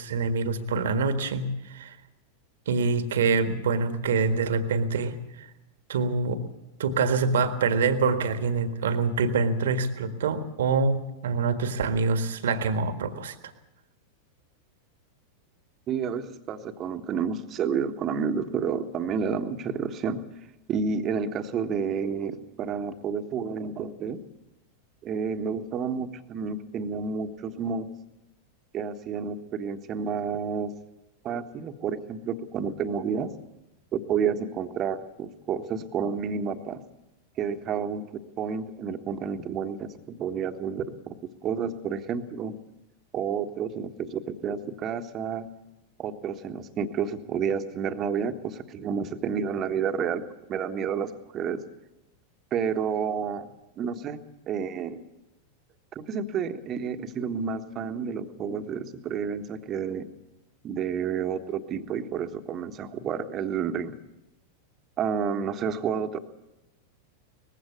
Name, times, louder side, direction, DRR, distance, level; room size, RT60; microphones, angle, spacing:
voice 1, 0.0-2.0 2.7-5.5 5.9-6.4 6.8-13.4, right 4 dB, 60° right, 10 dB, 1.6 m, -25 dB
voice 2, 15.9-20.2 20.7-24.2 25.0-27.9 28.7-30.7 31.2-33.3 33.9-36.8 37.4-41.2 41.4-42.5 43.1-45.5 46.0-50.2 50.5-51.6 52.5-53.5 53.8-54.2 54.5-55.0 55.9-60.1 60.6-63.9 65.0-66.2, right 6 dB, 30° right, 9 dB, 1.4 m, -30 dB
20.0 x 15.5 x 8.5 m, 0.95 s
figure-of-eight pair, 90°, 0 cm